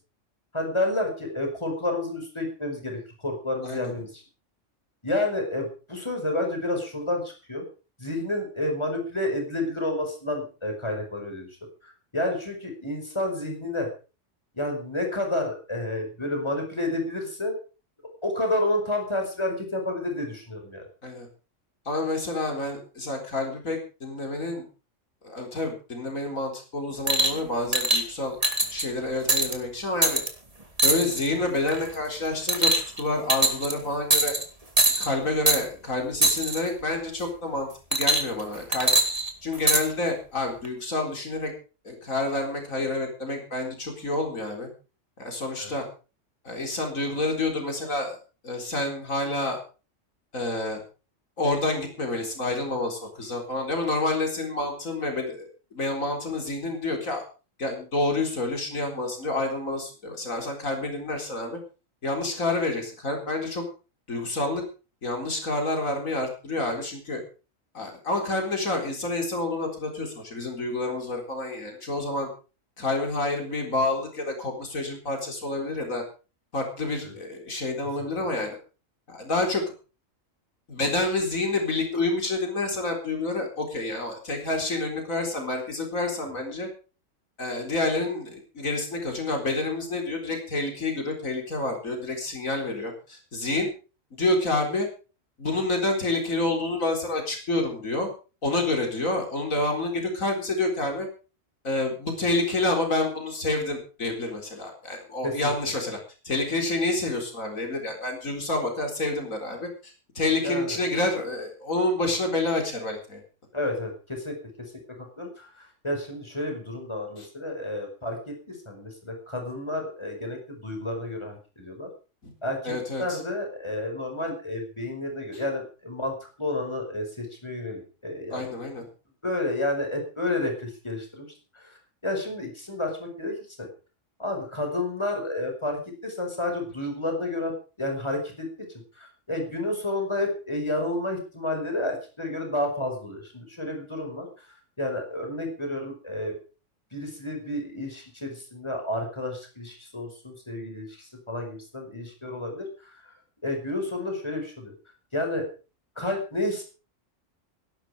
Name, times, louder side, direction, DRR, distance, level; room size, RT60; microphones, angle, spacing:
voice 1, 0.5-4.2 5.0-7.6 8.0-11.5 11.8-13.9 14.5-17.5 18.2-20.9 45.6-45.7 77.0-77.1 105.2-105.5 110.4-110.8 113.5-114.4 115.2-121.9 122.4-126.1 126.4-128.5 129.2-131.3 131.6-131.7 132.0-133.7 134.2-137.5 137.8-138.5 139.0-144.3 144.8-146.3 146.9-152.7 153.4-154.7 155.1-155.5 156.0-156.6, left 1 dB, 20° left, 3 dB, 5.2 m, -30 dB
voice 2, 21.9-24.7 25.2-28.4 28.7-30.2 30.8-32.7 33.0-34.3 35.0-38.9 39.4-41.5 41.8-44.7 45.2-45.8 46.4-48.2 48.4-49.6 50.3-50.8 51.4-57.2 57.6-61.6 62.0-63.6 64.1-64.6 65.0-67.2 67.7-72.3 72.8-76.0 76.5-78.6 79.1-79.6 80.7-86.7 87.4-93.7 94.2-94.9 95.4-98.1 98.4-101.1 101.6-106.0 106.2-109.7 110.2-113.2 117.2-117.3 122.2-122.3 122.6-123.2 125.3-125.4 128.3-128.8, left 2 dB, 85° left, 3 dB, 4.5 m, -28 dB
sound 1, 27.1-27.4 27.7-28.0 28.4-28.8 29.3-29.5 30.0-30.3 30.8-31.3 31.7-31.9 32.5-33.0 33.3-33.7 34.1-34.4 34.8-35.1 35.5-35.6 36.2-36.6 37.9-38.4 38.7-39.8 40.6-40.7, right 1 dB, 25° right, 2.5 m, -22 dB
17.5 x 12.0 x 5.0 m, 0.35 s
omnidirectional pair, 1.4 m